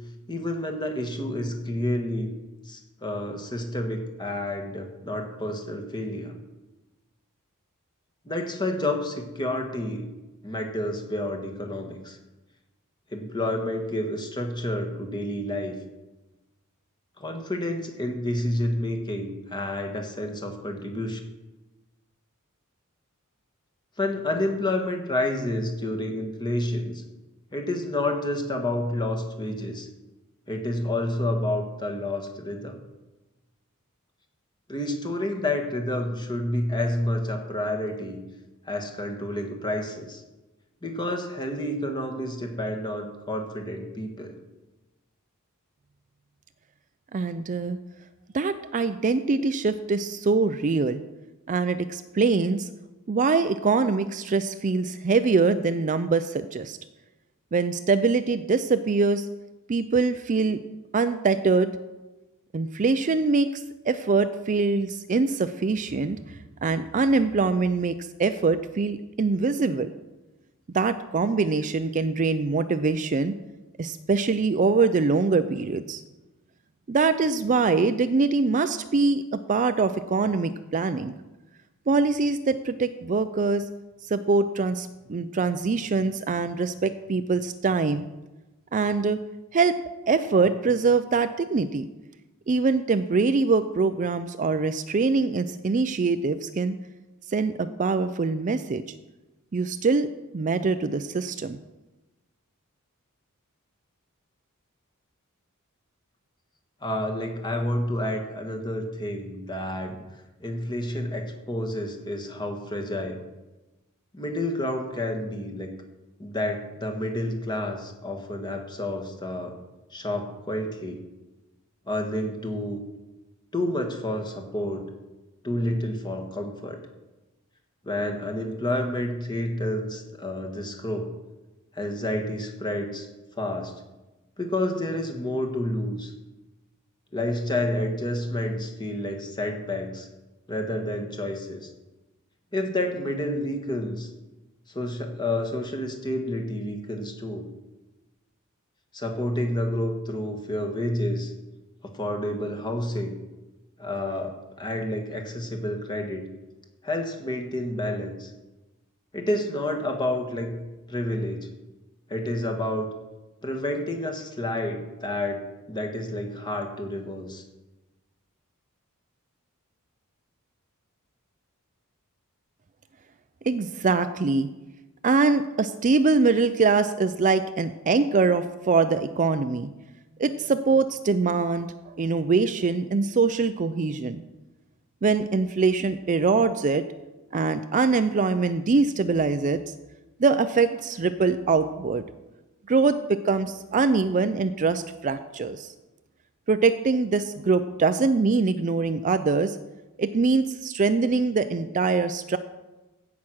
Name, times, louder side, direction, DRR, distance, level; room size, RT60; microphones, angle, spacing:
voice 1, 0.3-2.3 2.6-6.4 8.2-10.1 10.4-12.2 13.1-15.7 17.2-21.2 24.0-27.0 27.5-29.9 30.5-32.8 34.7-38.2 38.6-40.2 40.8-44.3 106.8-110.0 110.4-113.2 114.1-115.7 116.2-119.6 119.9-121.0 121.9-122.8 123.5-124.9 125.4-126.8 127.8-131.1 131.7-133.1 133.4-133.7 134.4-136.1 137.1-140.1 140.5-141.7 142.5-144.1 144.7-147.5 148.9-151.3 151.8-153.1 153.8-156.2 156.8-158.3 159.1-160.6 160.9-161.5 162.1-162.9 163.4-167.4, left 1 dB, 20° left, 3 dB, 1.5 m, -29 dB
voice 2, 47.1-47.8 48.3-51.0 51.5-52.7 53.1-56.8 57.5-59.3 59.7-60.6 60.9-61.7 62.5-66.2 66.6-69.9 70.7-73.4 73.8-76.0 76.9-81.1 81.9-83.7 84.1-88.1 88.7-89.2 89.5-89.8 90.1-91.9 92.5-96.8 97.3-98.8 99.5-101.6 173.4-174.5 175.0-179.7 180.2-184.2 185.0-186.9 187.3-189.6 190.2-192.0 192.7-195.7 196.5-199.6 200.0-202.4, right 4 dB, 35° right, 11 dB, 0.4 m, -23 dB
16.0 x 5.9 x 6.3 m, 1.1 s
head